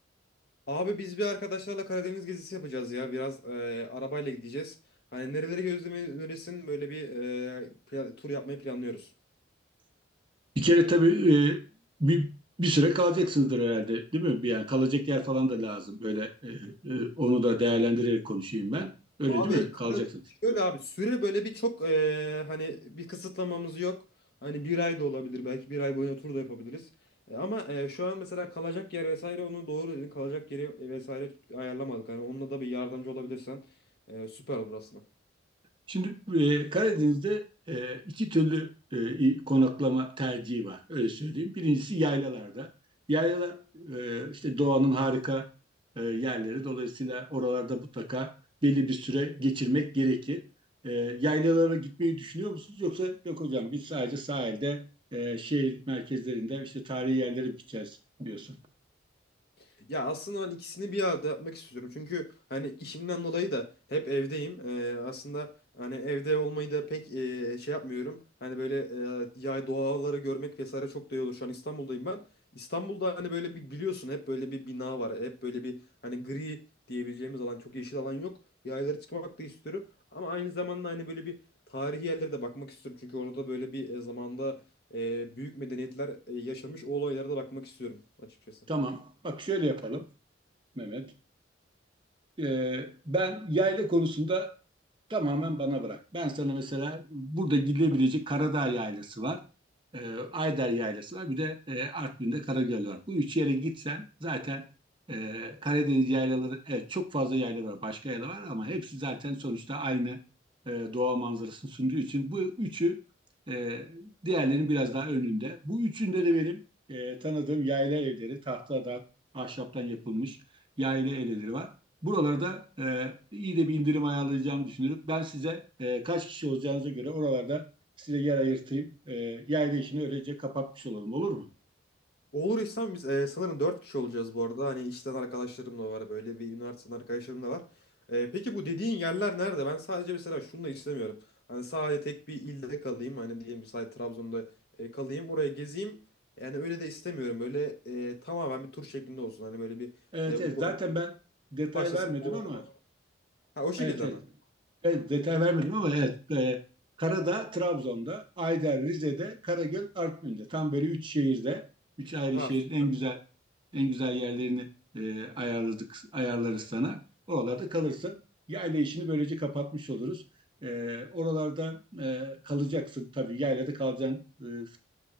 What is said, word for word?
Abi biz bir arkadaşlarla Karadeniz gezisi yapacağız ya. Biraz e, arabayla gideceğiz. Hani nereleri gözlemeyi önerirsin böyle bir e, pla- tur yapmayı planlıyoruz. Bir kere tabii e, bir, bir süre kalacaksınızdır herhalde, değil mi? Yani kalacak yer falan da lazım. Böyle e, e, onu da değerlendirerek konuşayım ben. Öyle değil mi? Abi kal- Kalacaksınız. şöyle abi süre böyle bir çok e, hani bir kısıtlamamız yok. Hani bir ay da olabilir, belki bir ay boyunca tur da yapabiliriz. E, ama e, şu an mesela kalacak yer vesaire, onu doğru dedin. Kalacak yeri vesaire ayarlamadık. Hani onunla da bir yardımcı olabilirsen e, süper olur aslında. Şimdi e, Karadeniz'de e, iki türlü e, konaklama tercihi var. Öyle söyleyeyim. Birincisi yaylalarda. Yaylalar e, işte doğanın harika e, yerleri. Dolayısıyla oralarda mutlaka belli bir süre geçirmek gerekir. E, yaylalara gitmeyi düşünüyor musunuz? Yoksa yok hocam biz sadece sahilde e, şehir merkezlerinde işte tarihi yerlere gideceğiz diyorsun. Ya aslında ben ikisini bir arada yapmak istiyorum. Çünkü hani işimden dolayı da hep evdeyim. Ee, aslında hani evde olmayı da pek e, şey yapmıyorum. Hani böyle e, yay doğaları görmek vesaire çok da iyi olur. Şu an İstanbul'dayım ben. İstanbul'da hani böyle bir biliyorsun, hep böyle bir bina var. Hep böyle bir hani gri diyebileceğimiz alan, çok yeşil alan yok. Yaylara çıkmak da istiyorum. Ama aynı zamanda hani böyle bir tarihi yerlere de bakmak istiyorum. Çünkü orada böyle bir e, zamanda e, büyük medeniyetler e, yaşamış, o olaylara da bakmak istiyorum açıkçası. Tamam. Bak şöyle yapalım Mehmet. Ee, ben yayla konusunda tamamen bana bırak. Ben sana mesela burada gidilebilecek Karadağ Yaylası var. e, Ayder Yaylası var. Bir de e, Artvin'de Karagöl var. Bu üç yere gitsen zaten e, Karadeniz yaylaları, evet çok fazla yayla var. Başka yayla var ama hepsi zaten sonuçta aynı e, doğa manzarasını sunduğu için bu üçü e, diğerlerinin biraz daha önünde. Bu üçünde de benim e, tanıdığım yayla evleri, tahtadan, ahşaptan yapılmış yayla evleri var. Buralarda e, iyi de bir indirim ayarlayacağımı düşünüyorum. Ben size e, kaç kişi olacağınıza göre oralarda size yer ayırtayım. E, yayla işini öylece kapatmış olalım, olur mu? Olur İslam, biz e, sanırım dört kişi olacağız bu arada. Hani işten arkadaşlarım da var, böyle bir üniversiteden arkadaşlarım da var. E, peki bu dediğin yerler nerede? Ben sadece mesela şunu da istemiyorum. Hani sadece tek bir ilde kalayım. Hani diyelim sadece Trabzon'da e, kalayım, oraya gezeyim. Yani öyle de istemiyorum. Böyle e, tamamen bir tur şeklinde olsun. Hani böyle bir e, Evet, evet, Urfa zaten ben detay parçası vermedim olur. ama Ha, o evet, şekilde mi? evet. Evet, detay vermedim ama evet. E, Karadağ Trabzon'da, Ayder Rize'de, Karagöl Artvin'de. Tam böyle üç şehirde, üç ayrı Ha, şehrin en süper. güzel en güzel yerlerini e, ayarladık, ayarlarız sana. Oralarda kalırsın. Yayla işini böylece kapatmış oluruz. E, oralarda e, kalacaksın tabii. Yaylada kalacaksın.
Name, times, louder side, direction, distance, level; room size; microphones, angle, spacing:
voice 1, 0.7-4.7 5.1-9.1 19.3-20.0 20.4-24.0 24.4-26.9 27.3-33.6 34.1-35.0 59.9-72.2 72.5-75.8 76.0-76.6 76.9-78.4 78.6-81.4 81.7-84.6 84.9-88.6 132.3-137.6 138.1-141.2 141.5-144.5 144.8-146.0 146.4-149.9 150.2-150.7 151.7-152.7 153.6-154.2 162.3-162.5, equal, 55° left, 1.0 m, -34 dB
voice 2, 10.6-11.6 12.0-12.3 12.6-18.9 19.2-20.1 35.9-42.7 43.1-45.5 46.0-48.3 48.6-50.4 50.8-54.9 55.1-58.5 88.7-90.0 90.8-91.1 92.4-94.5 95.1-99.4 99.9-104.7 105.1-110.2 110.7-113.0 113.5-116.6 116.9-119.0 119.3-120.4 120.8-121.7 122.0-127.6 128.0-131.5 150.1-151.1 151.5-152.6 153.8-154.2 154.8-156.6 157.0-161.7 162.0-163.2 163.7-164.7 164.9-167.0 167.3-168.2 168.5-170.2 170.6-174.8, equal, 25° right, 0.6 m, -29 dB
6.4 x 3.3 x 4.8 m
head